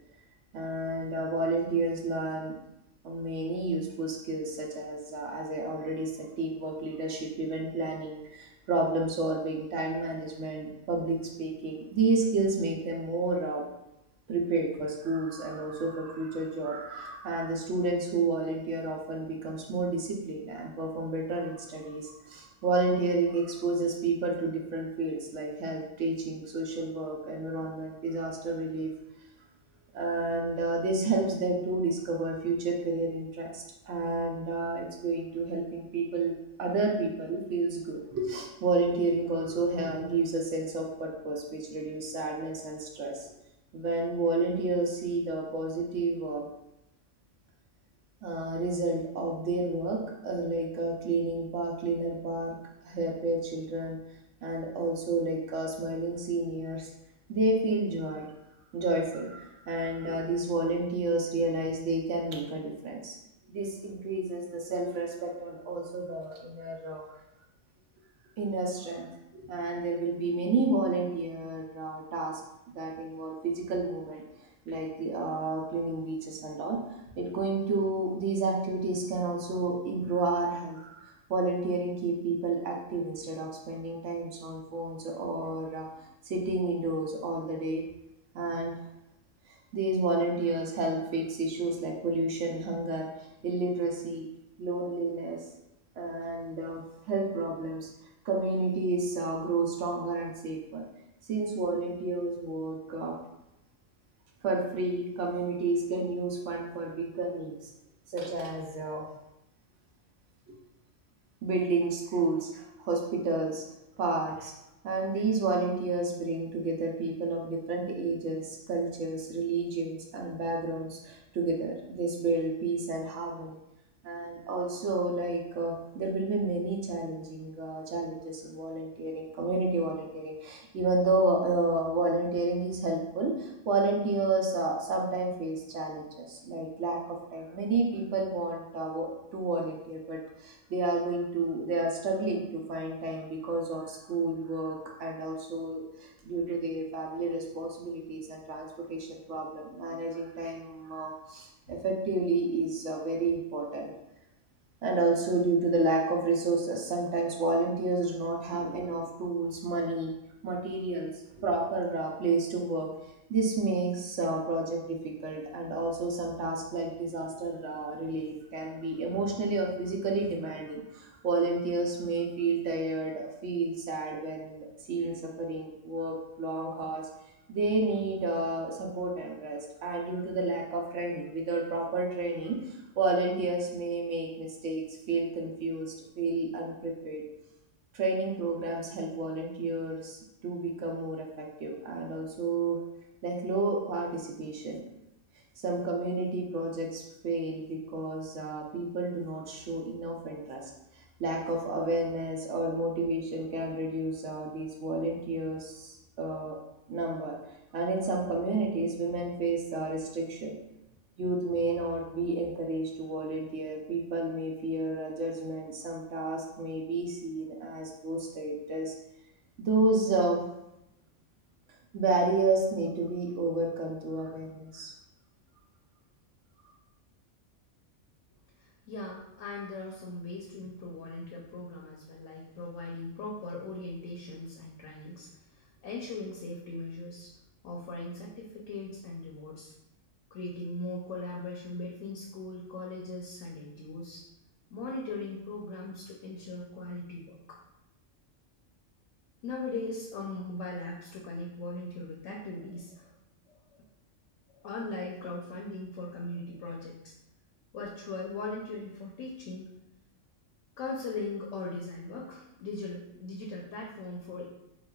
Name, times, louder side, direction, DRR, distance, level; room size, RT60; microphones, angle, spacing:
voice 1, 0.5-2.5 3.0-13.6 14.3-28.9 29.9-36.3 36.6-43.3 43.7-46.5 48.2-52.6 52.8-54.0 54.4-56.9 57.3-58.3 58.7-63.2 63.5-67.2 68.4-69.1 69.3-72.4 72.7-74.2 74.7-76.8 77.2-87.8 88.3-88.7 89.7-94.3 94.6-95.4 96.0-97.9 98.2-100.8 101.2-103.2 104.4-107.6 108.1-109.0 111.4-113.6 114.0-114.5 114.8-123.6 124.0-153.9 154.8-160.1 160.4-162.9 163.3-177.1 177.5-187.2 187.9-192.8 193.2-194.8 195.6-200.7 201.2-206.6 206.9-207.4 207.7-210.5 211.2-218.9 219.6-220.4 221.9-224.9, right 2 dB, 75° right, 0 dB, 0.9 m, -31 dB
voice 2, 228.6-237.4 237.6-239.7 240.3-244.2 244.7-247.6 249.4-253.1 253.5-253.8 254.6-257.1 257.7-259.7 260.8-264.5, left 2 dB, 80° left, -1 dB, 0.9 m, -39 dB
4.9 x 2.2 x 2.3 m, 0.88 s
omnidirectional pair, 1.3 m